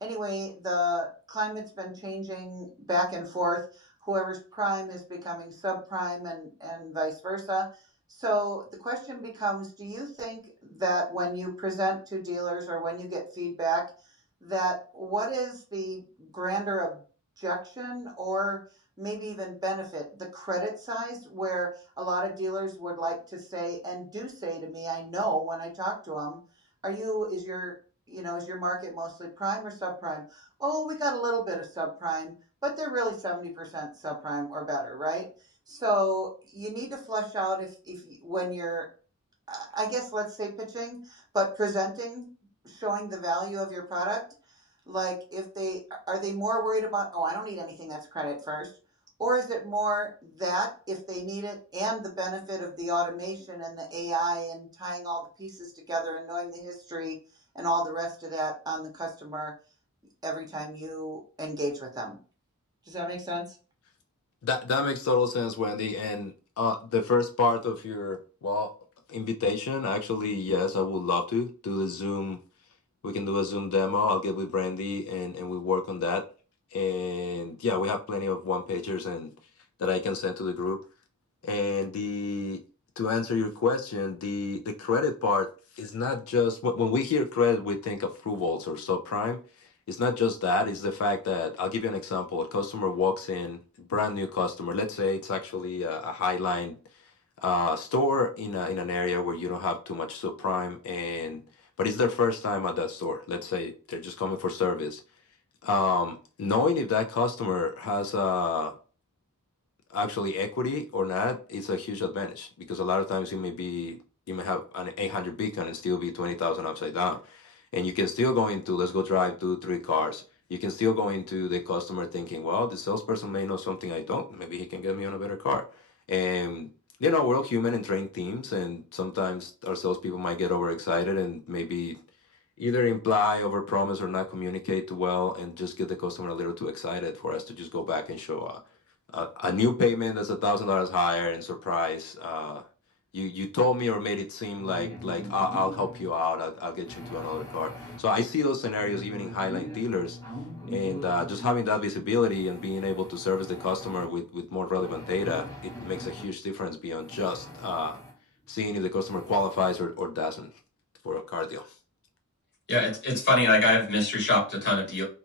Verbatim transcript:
anyway, the climate's been changing back and forth. Whoever's prime is becoming subprime and, and vice versa. So the question becomes, do you think that when you present to dealers or when you get feedback, that what is the grander objection or maybe even benefit, the credit size, where a lot of dealers would like to say and do say to me, I know when I talk to them, are you, is your, you know, is your market mostly prime or subprime? Oh, we got a little bit of subprime, but they're really seventy percent subprime or better, right? So you need to flesh out if, if when you're, I guess, let's say pitching, but presenting, showing the value of your product. Like if they, are they more worried about, oh, I don't need anything that's credit first? Or is it more that if they need it and the benefit of the automation and the A I and tying all the pieces together and knowing the history and all the rest of that on the customer every time you engage with them? Does that make sense? That that makes total sense, Wendy. And uh, the first part of your, well, invitation, actually, yes, I would love to do the Zoom. We can do a Zoom demo. I'll get with Brandy and, and we work on that. And yeah, we have plenty of one pagers and that I can send to the group. And the to answer your question, the the credit part is not just when we hear credit, we think approvals or subprime. It's not just that. It's the fact that I'll give you an example. A customer walks in, brand new customer. Let's say it's actually a, a Highline uh, store in a, in an area where you don't have too much subprime, and but it's their first time at that store. Let's say they're just coming for service. Um, knowing if that customer has uh, actually equity or not is a huge advantage, because a lot of times you may be you may have an eight hundred beacon and still be twenty thousand upside down, and you can still go into let's go drive two three cars. You can still go into the customer thinking, well, the salesperson may know something I don't. Maybe he can get me on a better car. And you know, we're all human and trained teams, and sometimes our salespeople might get overexcited and maybe either imply, overpromise, or not communicate too well, and just get the customer a little too excited for us to just go back and show a, a, a new payment that's a thousand dollars higher and surprise. Uh, you you told me or made it seem like like I'll, I'll help you out. I'll, I'll get you to another car. So I see those scenarios even in Highline dealers, and uh, just having that visibility and being able to service the customer with with more relevant data, it makes a huge difference beyond just uh, seeing if the customer qualifies or, or doesn't for a car deal. Yeah, it's it's funny. Like I've mystery shopped a ton of deal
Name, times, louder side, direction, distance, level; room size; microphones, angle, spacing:
voice 1, 0.0-7.6 8.2-13.8 14.4-17.0 17.4-18.6 19.0-21.7 22.0-26.4 26.8-27.7 28.1-32.3 32.6-35.2 35.7-38.8 39.5-42.3 42.6-44.2 44.9-45.8 46.1-48.7 49.2-57.2 57.5-59.5 60.2-62.2 62.9-63.4, right 1 dB, 20° right, 0.7 m, -31 dB
voice 2, 64.4-68.7 69.1-72.4 73.0-76.2 76.7-79.3 79.8-80.8 81.4-82.6 83.0-85.5 85.8-89.4 89.9-96.8 97.4-101.4 101.8-105.0 105.6-108.7 109.9-114.0 114.3-120.2 120.5-125.6 126.1-126.7 127.0-131.9 132.6-138.6 139.1-142.6 143.1-150.2 150.7-158.0 158.5-160.5 161.0-161.7, left 4 dB, 70° left, 0.4 m, -28 dB
sound 1, 144.6-146.1 146.8-148.0 148.7-151.6 152.3-154.1 154.8-156.3 157.0-158.1 158.6-158.7 159.0-159.8, left 1 dB, 15° left, 0.8 m, -41 dB
voice 3, 162.7-165.0, left 2 dB, 50° left, 1.1 m, -23 dB
2.7 x 2.4 x 2.7 m
head